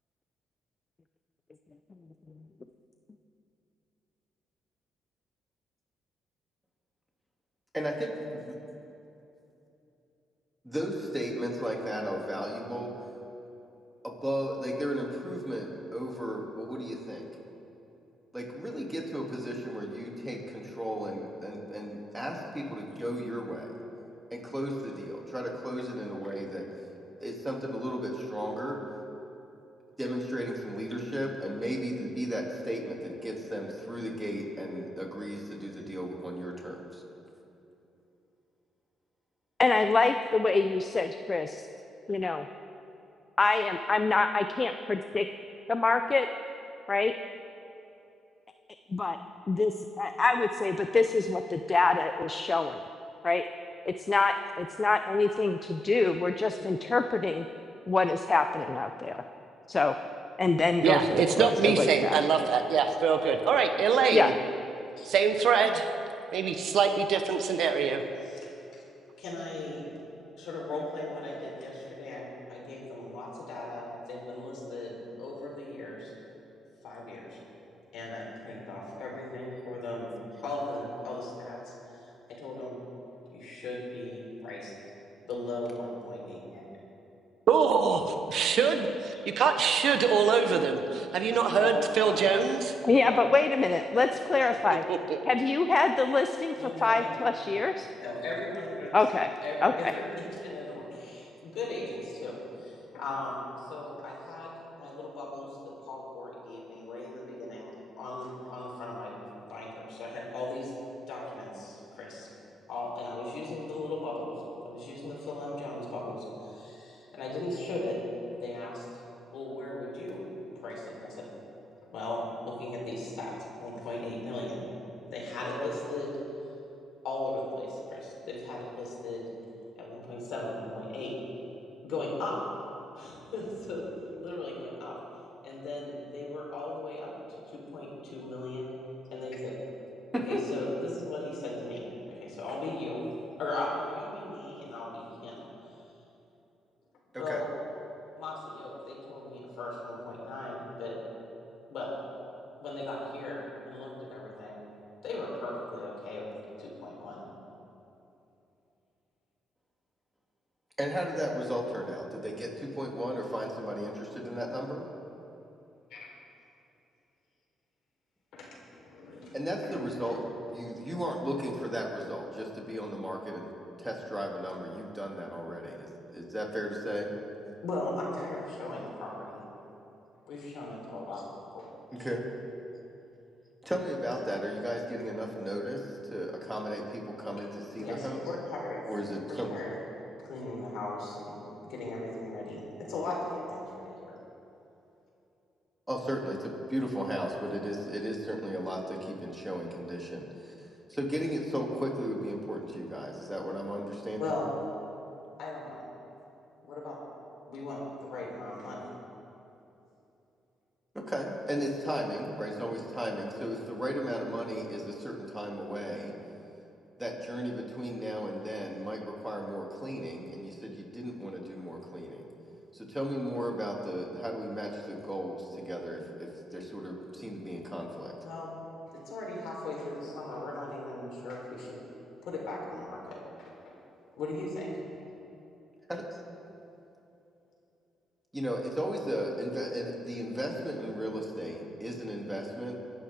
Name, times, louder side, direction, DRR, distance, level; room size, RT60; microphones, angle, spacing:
voice 1, 7.7-8.1 10.6-12.9 14.0-17.2 18.3-23.7 24.3-26.7 27.2-28.8 30.0-37.0 62.4-62.5 140.3-140.4 147.1-147.4 160.8-164.9 169.3-170.2 170.5-173.5 173.8-177.1 181.9-182.3 183.6-188.2 188.9-189.5 195.9-200.5 200.9-204.3 211.1-216.1 217.0-222.2 222.7-228.1 235.9-236.2 238.3-242.8, equal, 10° right, -1 dB, 3.0 m, -35 dB
voice 2, 39.6-41.7 42.1-42.5 43.4-45.3 45.7-46.3 46.9-47.1 48.9-49.2 49.5-52.8 53.2-53.4 53.9-57.4 57.9-59.2 59.7-59.9 60.4-61.0 61.4-62.2 64.1-64.3 92.8-94.8 95.3-96.5 96.8-97.9 98.9-99.3 99.6-99.9, left 3 dB, 30° left, 8 dB, 0.6 m, -26 dB
voice 3, 60.8-64.3 65.0-65.9 66.3-68.0 87.5-92.7 94.9-95.2, right 6 dB, 70° right, 7 dB, 1.1 m, -25 dB
voice 4, 68.2-68.8 69.2-69.8 70.4-76.1 76.8-77.4 77.9-80.1 80.4-82.1 82.4-82.7 83.3-84.7 85.2-86.6 91.6-92.2 93.0-93.2 93.9-94.1 94.3-94.5 96.6-97.7 98.0-100.0 100.4-105.5 105.9-109.2 109.5-110.7 111.1-112.3 112.7-118.0 118.4-118.8 119.3-120.2 120.5-121.3 121.9-122.2 122.5-124.7 125.1-126.2 127.0-129.3 129.8-131.1 131.8-132.4 132.9-133.8 134.2-134.9 135.4-138.7 139.1-139.5 140.1-141.8 142.1-143.0 143.4-145.4 147.2-147.5 148.2-151.0 151.7-151.9 152.6-154.6 155.0-157.3 165.9-166.1 168.3-168.5 168.8-170.2 177.6-179.4 180.3-181.2 181.5-181.7 187.8-188.8 189.5-189.7 190.2-194.1 204.2-204.5 205.4-205.8 206.6-207.0 207.5-208.9 228.2-228.5 228.9-231.8 232.2-233.7 234.2-234.7, left 2 dB, 80° left, -3 dB, 4.4 m, -38 dB
23.5 x 12.5 x 3.8 m, 2.9 s
cardioid pair, 90°, 0 cm